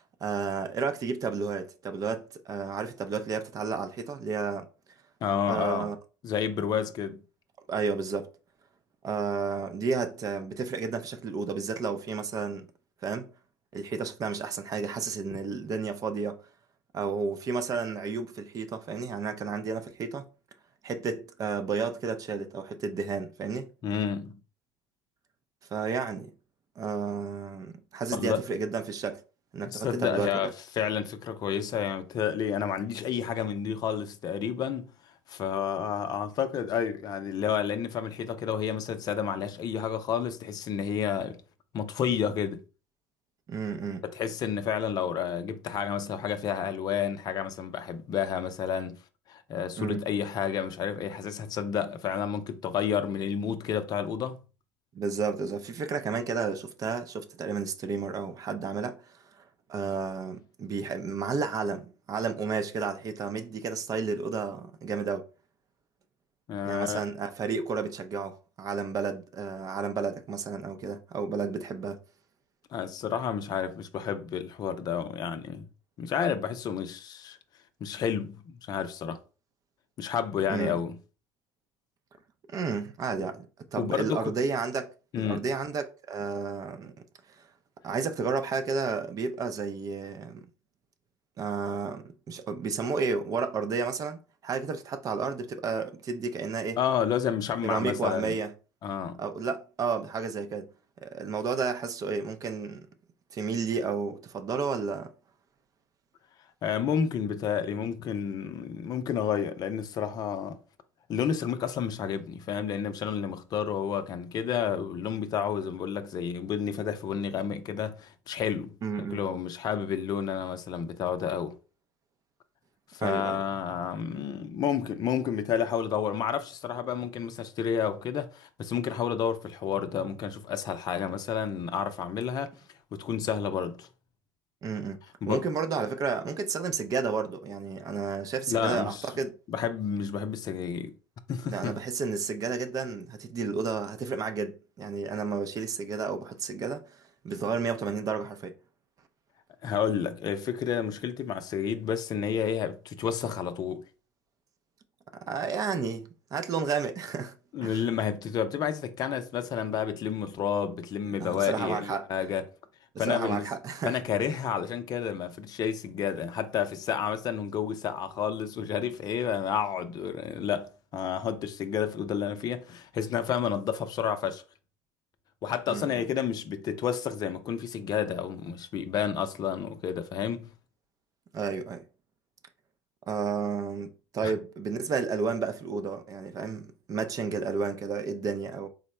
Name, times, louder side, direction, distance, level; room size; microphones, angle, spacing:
voice 1, 0.0-4.7 5.5-6.0 7.7-8.3 9.0-12.7 13.0-13.3 13.7-16.4 16.9-20.2 20.8-23.7 25.7-26.3 26.8-29.2 29.5-30.3 43.5-44.0 49.8-50.0 54.9-59.0 59.7-65.3 66.6-72.0 80.5-80.7 82.5-83.5 83.7-84.9 85.2-86.9 87.8-90.5 91.4-96.8 97.6-98.5 99.2-100.7 101.0-102.9 103.3-105.1 118.8-119.2 123.0-123.4 134.6-135.0 135.3-139.3 141.4-146.8 147.2-148.5 155.3-157.3 157.6-157.8 161.2-162.1 162.9-164.0 175.7-176.0 181.3-181.8 183.1-188.7, right 5 dB, 40° right, 0.6 m, -32 dB
voice 2, 5.2-5.9 6.2-7.2 23.8-24.4 28.1-28.4 29.7-30.5 30.8-34.9 35.3-41.4 41.7-42.6 44.0-49.0 49.3-54.4 66.5-67.0 72.7-75.7 76.0-77.4 77.8-79.2 80.0-80.9 83.2-83.3 83.8-84.3 85.1-85.5 96.8-98.3 98.8-99.2 106.6-110.6 111.1-118.8 119.1-121.5 122.9-132.5 132.9-133.9 135.2-135.5 138.5-139.1 139.5-140.9 141.3-141.8 149.6-153.8 157.5-162.5 163.0-163.5 163.8-174.4 175.4-180.5 184.2-184.3, left 8 dB, 50° left, 0.5 m, -30 dB
3.8 x 2.1 x 4.2 m
supercardioid pair, 80°, 9 cm